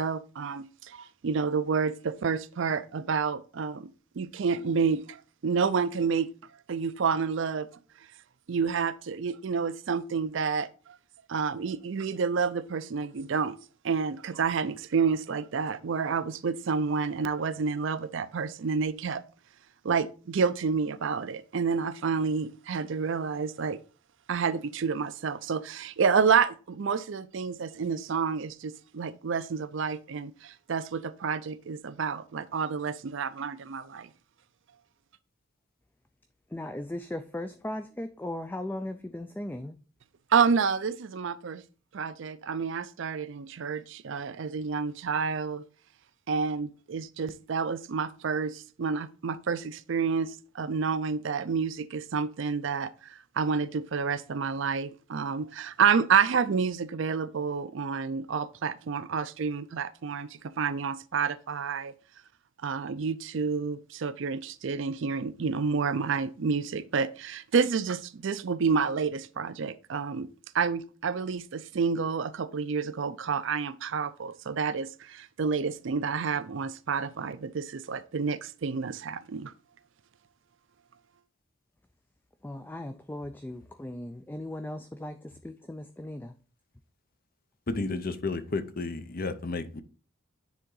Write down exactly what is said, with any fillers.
Um, you know, the words, the first part about um, you can't make, no one can make you fall in love. You have to, you, you know, it's something that um, you, you either love the person or you don't. And because I had an experience like that where I was with someone and I wasn't in love with that person and they kept like guilting me about it. And then I finally had to realize like I had to be true to myself. So yeah, a lot, most of the things that's in the song is just like lessons of life. And that's what the project is about. Like all the lessons that I've learned in my life. Now, is this your first project or how long have you been singing? Oh no, this is my first project. I mean, I started in church uh, as a young child. And it's just, that was my first, when I, my first experience of knowing that music is something that I want to do for the rest of my life. Um, I'm, I have music available on all platform, all streaming platforms. You can find me on Spotify, uh, YouTube. So if you're interested in hearing, you know, more of my music, but this is just, this will be my latest project. Um, I, re- I released a single a couple of years ago called I Am Powerful. So that is the latest thing that I have on Spotify, but this is like the next thing that's happening. Well, I applaud you, Queen. Anyone else would like to speak to Miss Benita? Benita, just really quickly, you have to make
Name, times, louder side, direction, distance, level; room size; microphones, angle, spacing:
voice 1, 0.0-3.9 4.2-6.3 6.7-7.7 8.5-11.0 11.3-13.6 13.8-19.2 19.8-23.8 24.3-34.1 40.3-41.6 41.9-45.6 46.3-60.3 60.6-61.9 62.6-70.3 70.5-79.5, right 5 dB, 60° right, 0.4 m, -29 dB
voice 2, 36.5-39.8 82.4-86.4, left 1 dB, 10° left, 0.3 m, -37 dB
voice 3, 87.7-89.8, left 3 dB, 45° left, 0.7 m, -32 dB
9.5 x 3.7 x 3.8 m
head